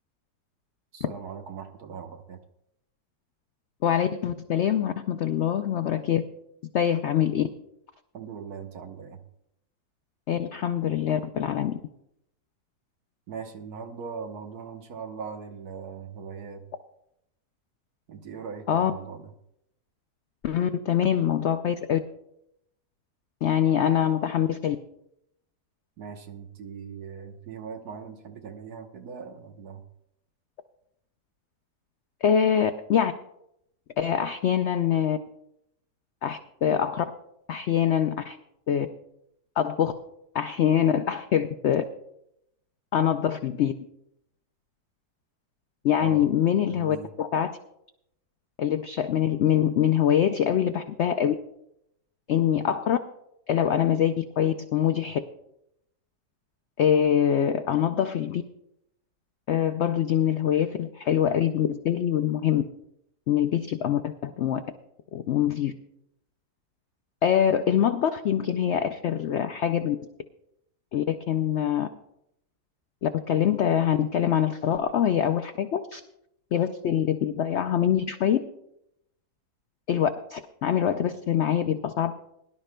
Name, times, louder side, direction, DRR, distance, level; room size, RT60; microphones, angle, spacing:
voice 1, 0.9-2.4 8.1-9.2 13.3-16.7 18.1-19.3 26.0-29.9 46.0-46.3 46.6-47.1, right 6 dB, 70° right, 5 dB, 1.6 m, -40 dB
voice 2, 3.8-6.2 6.7-7.5 10.3-11.8 18.7-18.9 20.4-22.0 23.4-24.8 32.2-33.1 34.0-35.2 36.2-37.0 37.5-38.4 38.7-38.9 39.6-39.9 40.3-41.8 42.9-43.7 45.8-47.5 48.6-51.3 52.3-53.0 53.5-55.2 56.8-58.4 59.5-62.6 63.3-64.6 65.1-65.7 67.2-70.0 70.9-71.9 73.0-76.0 76.5-78.4 79.9-82.1, left 9 dB, 75° left, 8 dB, 0.6 m, -24 dB
22.0 x 11.5 x 2.2 m, 0.80 s
omnidirectional pair, 1.7 m